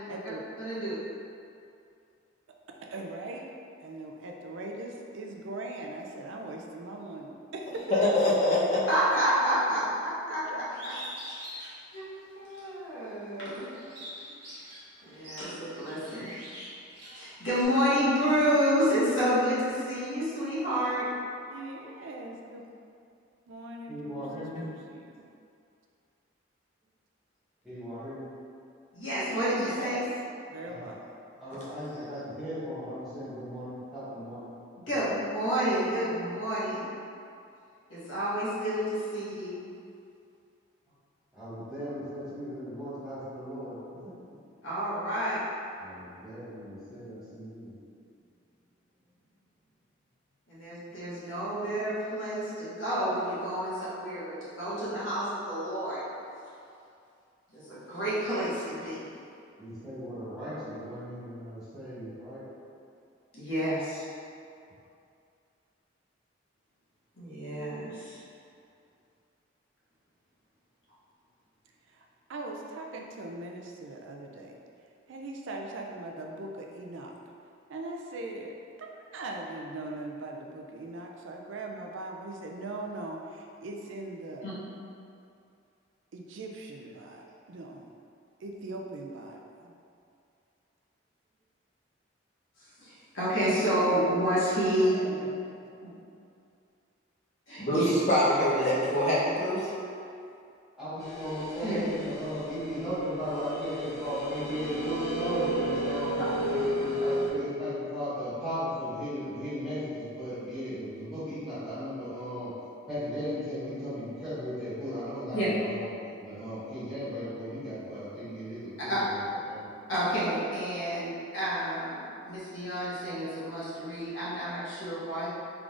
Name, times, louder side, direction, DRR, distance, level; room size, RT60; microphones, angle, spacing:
voice 1, 0.1-0.4 2.7-3.5 3.8-8.1 10.5-10.7 21.5-22.8 23.5-25.2 29.3-30.0 30.5-31.0 71.9-72.0 72.3-74.6 75.1-77.1 77.7-78.5 78.8-84.6 86.1-87.9 88.4-89.7 93.8-94.1 94.8-95.7, right 2 dB, 75° right, 1 dB, 0.4 m, -40 dB
voice 2, 0.6-0.9 8.9-9.8 10.3-10.6 11.9-12.0 12.3-13.6 15.0-16.3 17.1-21.1 28.9-30.1 34.9-36.9 37.9-39.6 44.6-45.4 50.5-56.0 57.5-59.0 63.3-64.1 67.2-68.2 84.4-84.5 92.8-94.9 95.8-95.9 97.5-97.8 101.6-101.8 115.3-115.5 118.9-119.0 119.9-125.3, equal, 85° left, -9 dB, 1.2 m, -29 dB
voice 3, 7.7-8.8 24.5-24.7 97.6-99.7, left 1 dB, 35° left, -8 dB, 0.8 m, -25 dB
Bird, 10.7-12.7 13.1-17.6, equal, 55° right, 1.1 m, -44 dB
voice 4, 23.9-24.6 27.6-28.3 30.6-30.9 31.3-34.5 34.8-35.1 41.3-44.1 45.8-47.7 59.6-62.4 100.8-112.5 112.8-115.9 116.2-119.6, equal, ahead, -15 dB, 1.4 m, -36 dB
sound 1, 101.0-107.3, right 1 dB, 20° left, 1.2 m, -33 dB
3.7 x 3.4 x 2.4 m, 2.5 s
head